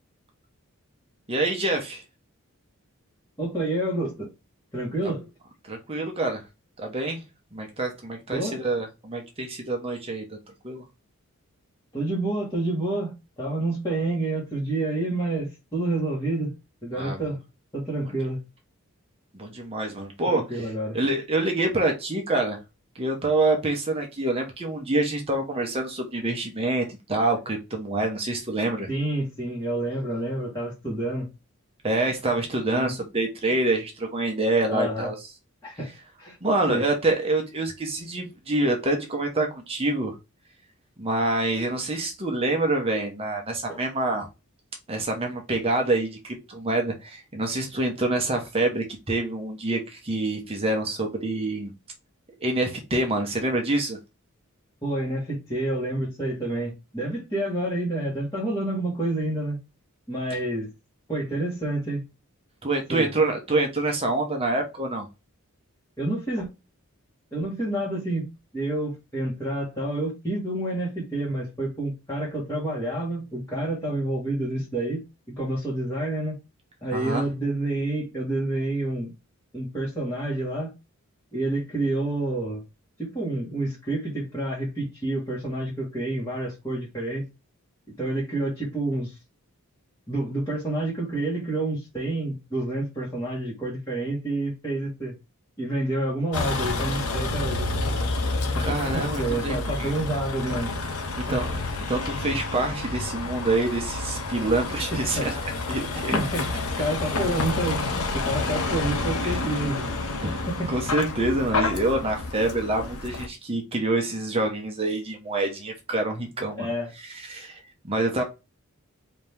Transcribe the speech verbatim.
E aí, Jeff? Opa, e aí, Augusto? Tranquilo? Tranquilo, cara? Tá bem? Como é que tá, como é que tá sido, Tô, a- como é que tem sido a noite aí? Tá tranquilo? tô de boa, tô de boa. Tava nos perrengues aí outro dia aí, mas tudo resolvido. Agora Ah, tô, tô bom, de- tranquilo, bom demais, mano. Pô, tranquilo eu, agora. li- eu liguei pra ti, cara, que eu tava pensando aqui. Eu lembro que um dia a gente tava conversando sobre investimento e tal, criptomoeda, não sei se tu lembra. Sim, sim, eu lembro, eu lembro, eu tava estudando. É, estava estudando Sim, sobre day trader, a gente trocou uma ideia lá e tal. aham, Mano, eu sim. até eu, eu esqueci de, de até de comentar contigo, mas eu não sei se tu lembra, velho, na- nessa mesma essa mesma pegada aí de criptomoeda. Eu não sei se tu entrou nessa febre que teve um dia que fizeram sobre N F T, mano. Você lembra disso? Pô, N F T, eu lembro disso aí também. Deve ter agora ainda, é, deve estar rolando alguma coisa ainda, né? Mas, pô, interessante, hein? Tu, en- tu Sim. entrou, na- tu entrou nessa onda na época ou não? Eu não fiz Eu não fiz nada assim, de eu entrar e tal. Eu fiz um N F T, mas foi para um cara que eu trabalhava. O cara estava envolvido nisso daí. E como eu sou designer, né? Aí Aham. eu desenhei, eu desenhei um, um personagem lá. E ele criou tipo um, um script para repetir o personagem que eu criei em várias cores diferentes. Então ele criou tipo uns do, do personagem que eu criei, ele criou uns cem, duzentos personagens de cor diferente e fez esse e vendeu em alguma loja. Ele tá, tá aí até hoje. Tá, Caramba, que tranquilo, tá, tá bem doido. usado ele mesmo. Então, então tu fez parte desse mundo aí, desses pilantras desse N F T. Os caras tá apoiando isso aí. O cara tá apoiando isso, eu fiquei triste. Com certeza, mano. Eu, na febre lá, muita gente que criou esses joguinhos aí de moedinha ficaram ricão, mano. É, Mas eu tava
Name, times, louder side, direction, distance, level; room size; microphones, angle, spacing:
voice 1, 1.3-2.0 5.7-6.4 6.8-7.2 7.5-10.4 10.6-10.8 16.9-17.3 19.3-22.6 22.9-28.9 31.8-35.1 36.4-40.1 41.0-44.3 44.9-51.7 52.4-54.0 62.6-65.1 76.9-77.2 98.6-99.9 101.1-105.3 105.7-106.2 107.1-107.2 109.3-109.4 110.2-116.7 117.1-118.2, right 2 dB, 25° right, 0.9 m, -26 dB
voice 2, 3.4-4.3 4.7-5.3 8.3-8.6 11.9-16.5 16.8-17.4 17.7-18.4 20.3-21.0 28.9-31.3 32.7-32.9 34.7-35.1 35.6-35.9 36.2-36.4 36.7-36.8 43.7-43.8 54.8-59.6 60.1-60.7 61.1-62.0 62.9-63.1 66.0-66.5 67.3-75.0 75.4-76.4 76.8-79.1 79.5-80.7 81.3-82.6 83.0-87.2 88.0-89.2 90.1-95.2 95.6-97.7 98.5-98.6 98.9-100.7 101.3-101.4 105.1-105.3 106.1-109.9 110.5-110.7 116.5-116.9, right 1 dB, 15° left, 1.4 m, -28 dB
Vehicle, 96.3-113.3, left 3 dB, 80° left, 0.9 m, -29 dB
4.2 x 2.9 x 3.4 m
head